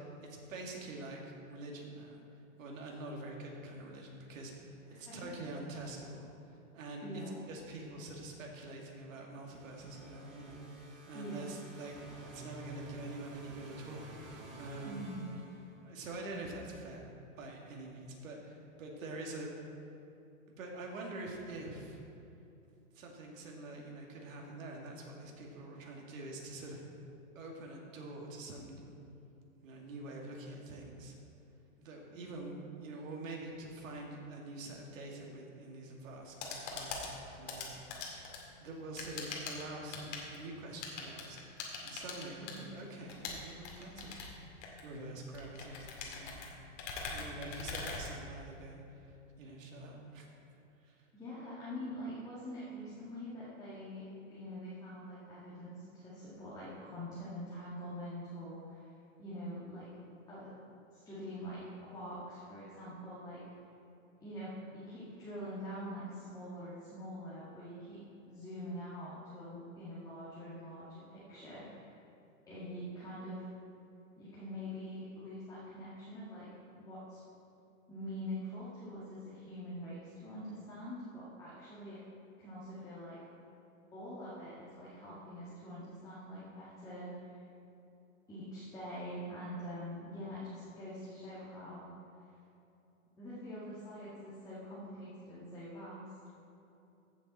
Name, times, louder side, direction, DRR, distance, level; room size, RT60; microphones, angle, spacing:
voice 1, 0.0-2.2 2.6-7.1 7.5-12.0 12.2-15.1 15.8-19.6 20.6-22.0 22.9-26.8 27.3-28.9 29.6-31.1 31.8-44.1 44.8-46.4 47.1-50.3 50.8-51.1, right 2 dB, 70° right, 0 dB, 2.6 m, -46 dB
voice 2, 4.9-5.3 7.0-7.3 11.1-11.5 14.8-15.4 42.4-42.6 51.1-58.9 59.2-59.9 60.3-60.5 60.9-63.4 64.2-68.0 68.3-71.9 72.5-73.5 74.2-76.5 76.7-77.2 77.9-82.0 82.4-83.2 83.9-87.4 88.3-91.9 93.2-96.0, equal, 10° left, -10 dB, 2.2 m, -45 dB
sound 1, 9.4-16.1, right 2 dB, 30° right, 2.0 m, -51 dB
sound 2, 36.1-48.8, left 4 dB, 55° left, 2.5 m, -44 dB
15.5 x 7.4 x 4.3 m, 2.8 s
hypercardioid pair, 145°, 41 cm